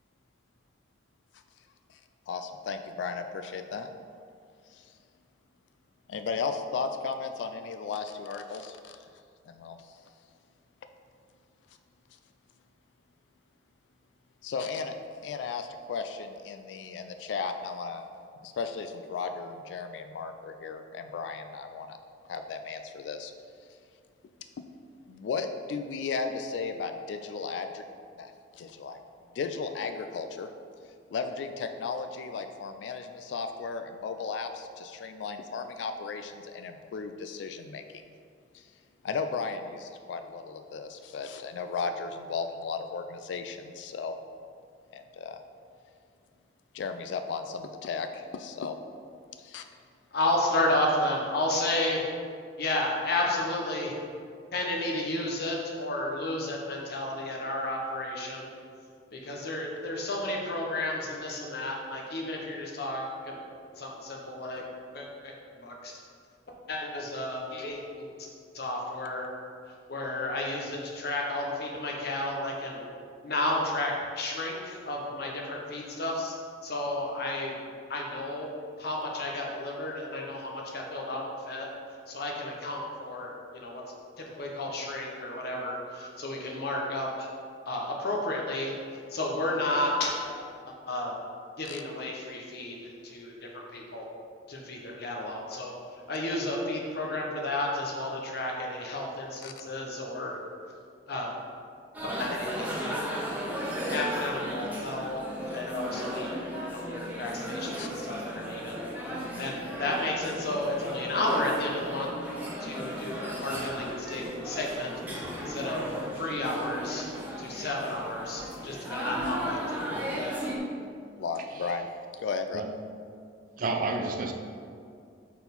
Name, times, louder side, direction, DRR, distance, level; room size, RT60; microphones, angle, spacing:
voice 1, 2.3-3.9 4.7-4.9 6.1-9.0 9.5-10.0 14.4-14.9 15.2-18.0 18.4-22.0 22.3-23.3 25.1-27.8 28.2-29.0 29.3-30.5 31.1-38.0 38.5-38.7 39.0-44.2 44.9-45.4 46.7-48.8 49.4-49.7 91.7-91.8 99.4-99.5 107.8-107.9 121.2-121.9 122.2-122.6, left 5 dB, 75° left, 8 dB, 0.3 m, -35 dB
voice 2, 50.1-52.0 52.6-54.0 54.5-58.5 59.1-63.3 63.8-64.6 64.9-66.0 66.7-68.3 68.5-69.3 69.9-72.8 73.2-76.3 76.6-77.6 77.9-78.5 78.8-81.7 82.1-83.8 84.2-87.3 87.7-91.1 91.6-94.0 94.5-95.7 96.1-100.4 101.1-101.3 102.0-102.7 103.9-105.2 105.5-108.7 109.4-112.1 112.6-115.9 116.1-117.1 117.4-119.9 120.3-120.4, left 1 dB, 60° left, -1 dB, 0.9 m, -32 dB
sound 1, 101.9-120.6, equal, 10° right, 0.9 m, -35 dB
voice 3, 123.6-124.3, right 3 dB, 50° right, 4 dB, 0.5 m, -30 dB
4.4 x 4.2 x 5.3 m, 2.3 s
head